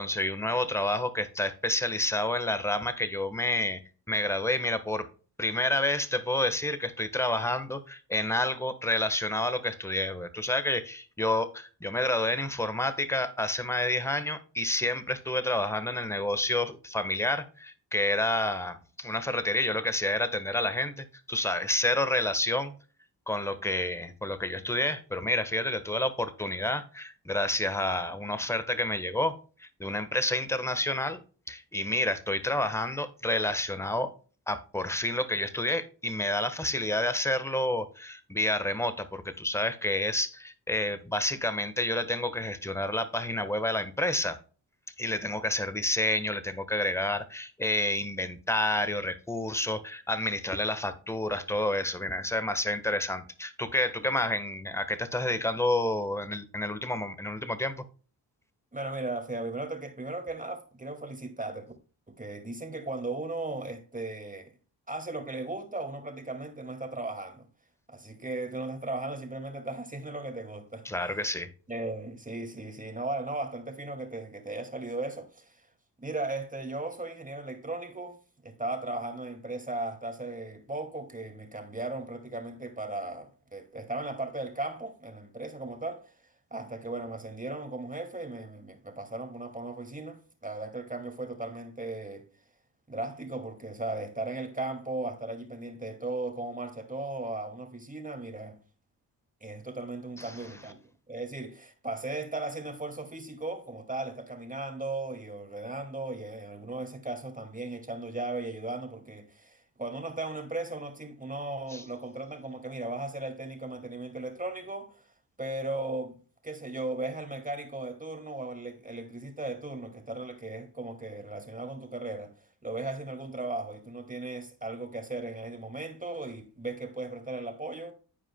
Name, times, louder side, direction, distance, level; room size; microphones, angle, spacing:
voice 1, 0.0-3.8 4.1-5.1 5.4-22.7 23.3-31.2 31.5-34.1 34.5-44.4 45.0-57.8 70.8-71.5 100.2-100.3 111.7-111.8, left 1 dB, 5° left, 1.2 m, -29 dB
voice 2, 58.7-61.7 62.1-64.5 64.9-67.5 67.9-71.2 71.7-75.6 76.0-86.1 86.5-92.3 92.9-98.6 99.4-100.8 101.1-115.1 115.4-122.3 122.6-127.9, right 2 dB, 15° right, 2.1 m, -37 dB
15.0 x 4.9 x 2.2 m
supercardioid pair, 45°, 45 cm